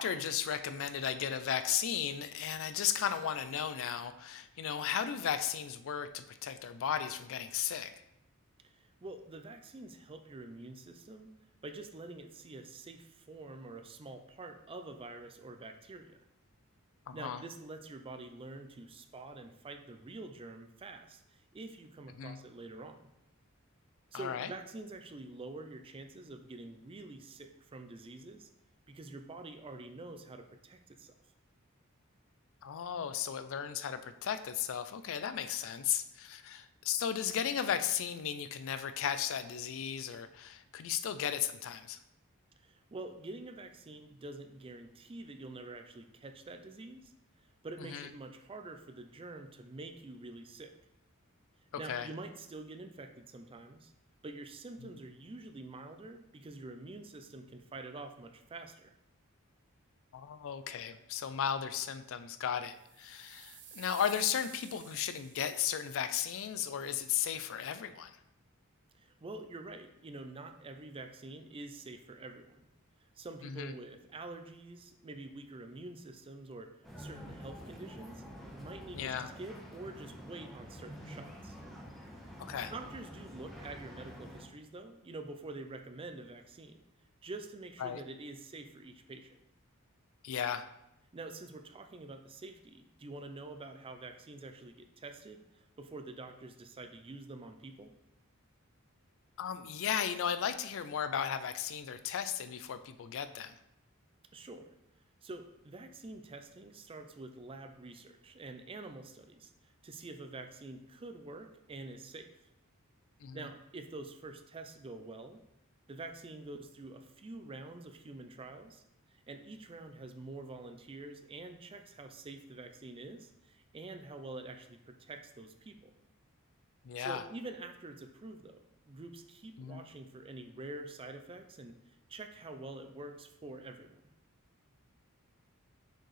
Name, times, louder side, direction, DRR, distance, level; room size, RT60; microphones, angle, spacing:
voice 1, 0.0-7.9 17.1-17.4 22.2-22.4 24.1-24.5 32.6-42.0 47.8-48.1 51.9-52.1 54.8-54.9 60.1-68.1 73.4-73.7 78.9-79.3 82.4-82.7 87.8-88.0 90.2-90.7 99.4-103.6 113.2-113.4 126.8-127.2 129.6-129.8, left 8 dB, 65° left, 11 dB, 0.4 m, -35 dB
voice 2, 8.6-11.3 11.6-16.2 17.1-23.1 24.1-28.5 28.9-31.1 42.6-47.1 47.6-50.7 51.8-53.9 54.2-58.9 68.9-72.6 73.2-76.7 77.0-81.6 82.7-86.8 87.2-89.4 91.1-97.9 104.3-104.7 105.2-112.3 113.3-115.4 115.9-118.8 119.1-125.9 127.0-134.0, right 2 dB, 25° right, 7 dB, 0.4 m, -47 dB
sound 1, 62.7-65.9, right 7 dB, 55° right, 0.8 m, -53 dB
sound 2, 76.8-84.4, equal, ahead, 1.1 m, -48 dB
6.3 x 4.6 x 3.2 m, 0.84 s
head